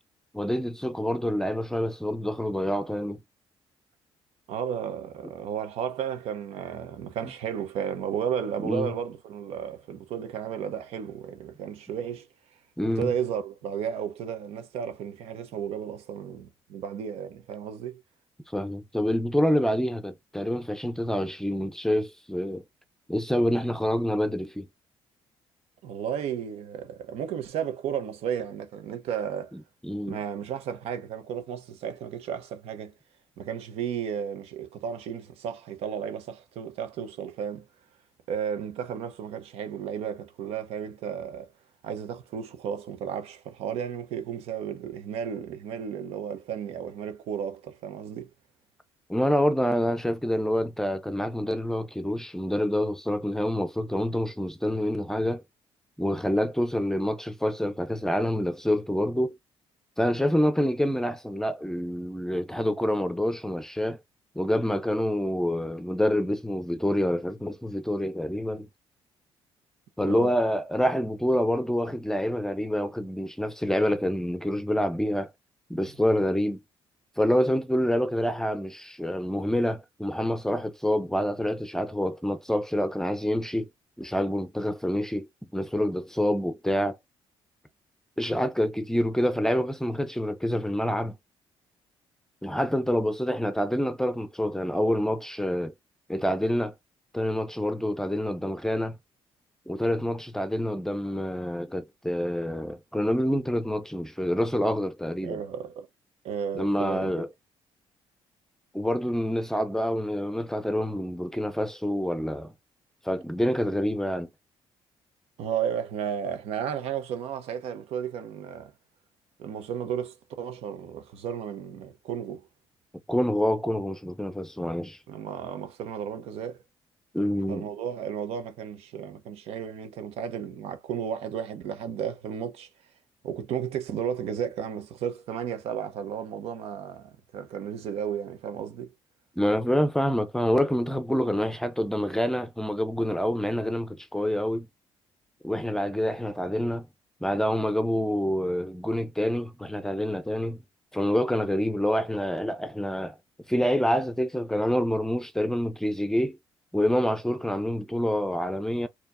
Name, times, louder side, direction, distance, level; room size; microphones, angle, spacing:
voice 1, 0.3-3.2 8.6-8.9 12.8-13.1 18.5-22.6 23.1-24.7 29.8-30.2 49.1-55.4 56.0-59.4 60.0-64.0 64.4-68.7 70.0-75.3 75.7-76.6 77.2-83.7 84.0-85.3 85.5-87.0 88.2-91.2 92.4-95.7 96.1-96.7 97.1-99.0 99.7-105.4 106.5-107.3 108.7-112.5 113.0-114.3 123.1-125.0 127.1-127.6 139.4-144.7 145.4-146.9 147.2-150.6 150.9-153.2 153.5-156.4 156.7-158.9, equal, 5° left, 0.5 m, -27 dB
voice 2, 4.5-12.3 13.0-18.0 25.8-29.6 30.1-32.9 33.4-37.7 38.3-41.5 41.8-48.3 70.0-70.3 105.2-105.9 106.2-107.2 115.4-118.7 119.4-122.5 125.1-126.6 127.5-132.7 133.2-138.9, right 8 dB, 85° right, 0.9 m, -33 dB
4.5 x 2.9 x 2.6 m
cardioid pair, 115°, 10 cm